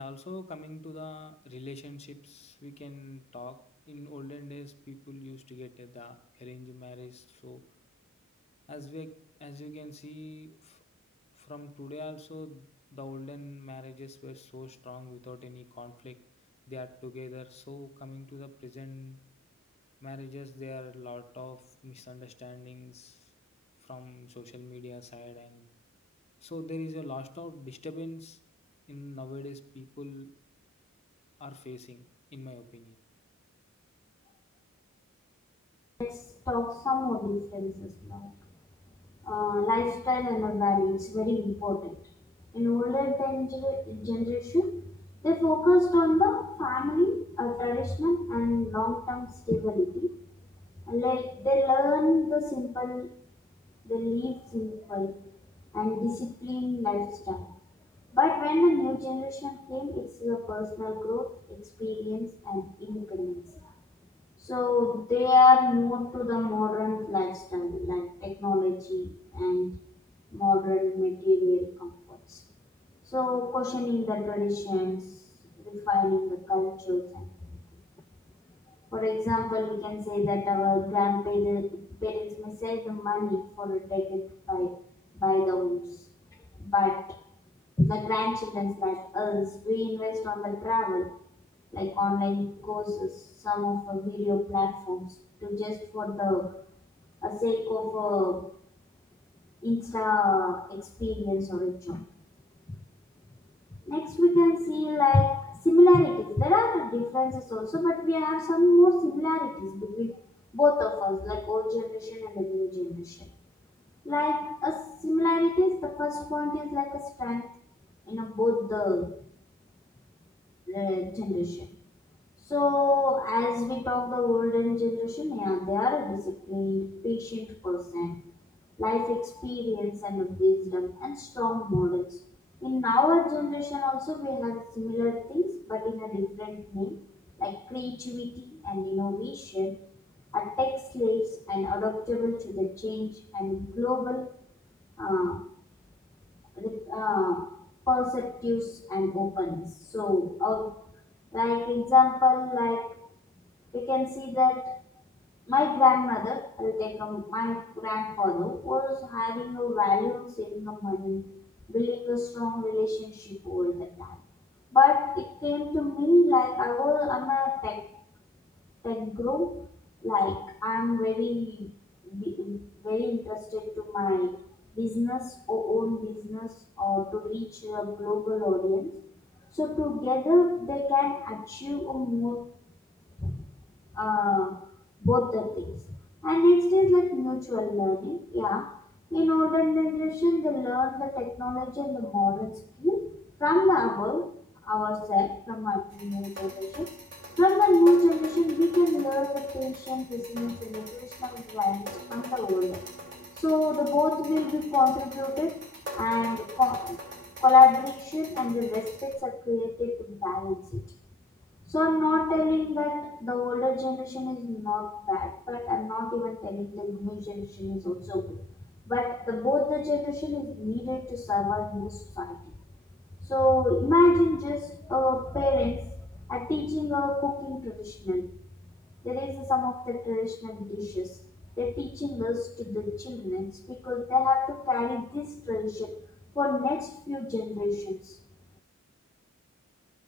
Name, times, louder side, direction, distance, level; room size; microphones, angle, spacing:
voice 1, 0.0-3.6 3.9-7.6 8.7-9.1 9.4-10.8 11.3-16.2 16.7-19.2 20.0-23.3 23.8-25.6 26.4-28.4 28.9-30.3 31.4-32.1 32.3-33.0, left 2 dB, 30° left, 0.7 m, -44 dB
voice 2, 36.0-38.3 39.3-42.0 42.5-44.9 45.2-50.2 50.9-53.1 53.9-55.2 55.7-57.5 58.1-63.5 64.4-69.8 70.3-72.4 73.1-75.2 75.7-77.3 78.9-84.8 85.2-86.0 86.6-87.2 87.8-91.2 91.7-95.2 95.4-96.6 97.2-98.5 99.6-102.0 103.9-110.2 110.5-113.3 114.1-117.6 118.1-119.2 120.7-121.7 122.5-128.2 128.8-132.2 132.6-137.0 137.4-139.9 140.3-144.4 145.0-145.5 146.6-147.6 147.9-150.8 151.3-153.1 153.7-154.8 155.5-161.4 161.7-164.2 164.7-167.9 168.8-169.7 170.0-171.7 172.1-174.4 174.8-179.0 179.5-182.5 183.2-183.4 184.0-184.7 185.0-185.8 186.2-188.8 189.1-197.0 197.4-202.9 203.3-205.7 206.0-207.0 207.4-210.8 211.7-218.4 218.9-222.4 223.2-226.0 226.3-228.3 229.0-231.2 231.6-236.1 236.4-238.2, left 2 dB, 15° left, 0.3 m, -27 dB
sound 1, 195.9-209.1, equal, 60° right, 2.6 m, -43 dB
12.0 x 5.6 x 6.6 m
head